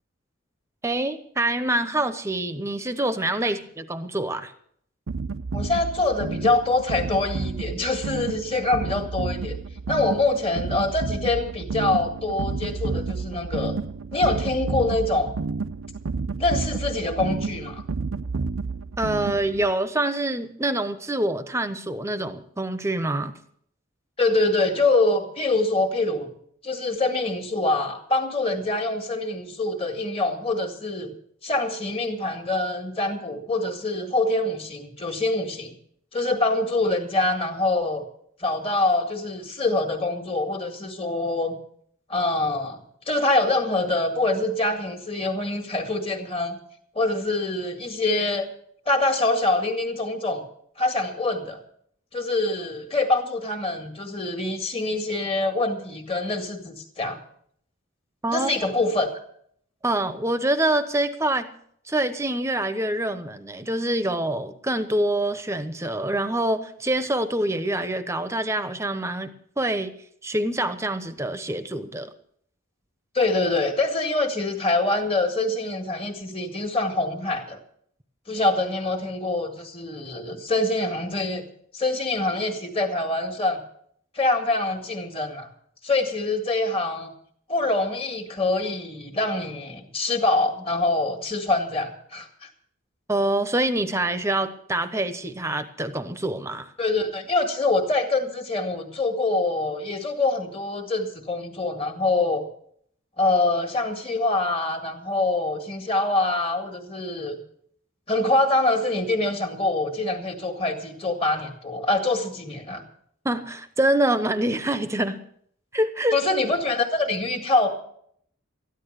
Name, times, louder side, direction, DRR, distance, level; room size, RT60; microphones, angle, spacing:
voice 1, 0.8-4.5 19.0-23.3 58.2-58.5 59.8-61.5 61.9-69.9 70.2-72.1 93.1-96.7 113.2-115.2 115.7-116.2, right 1 dB, 15° right, 10 dB, 0.9 m, -25 dB
sound 1, 5.1-19.7, right 4 dB, 85° right, 0.6 m, -30 dB
voice 2, 5.5-9.6 9.9-13.8 14.1-15.4 16.4-17.8 24.2-26.3 26.6-31.1 31.4-35.8 36.1-38.0 38.4-41.6 42.1-42.8 43.1-46.6 47.0-48.5 48.9-50.4 50.8-51.6 52.1-57.2 58.3-59.1 73.1-77.6 78.3-81.4 81.7-83.6 84.1-85.5 85.8-87.1 87.5-92.5 96.8-102.4 103.2-107.4 108.1-112.8 116.1-117.7, left 2 dB, 30° left, 4 dB, 1.9 m, -25 dB
14.0 x 11.0 x 6.6 m, 0.64 s
head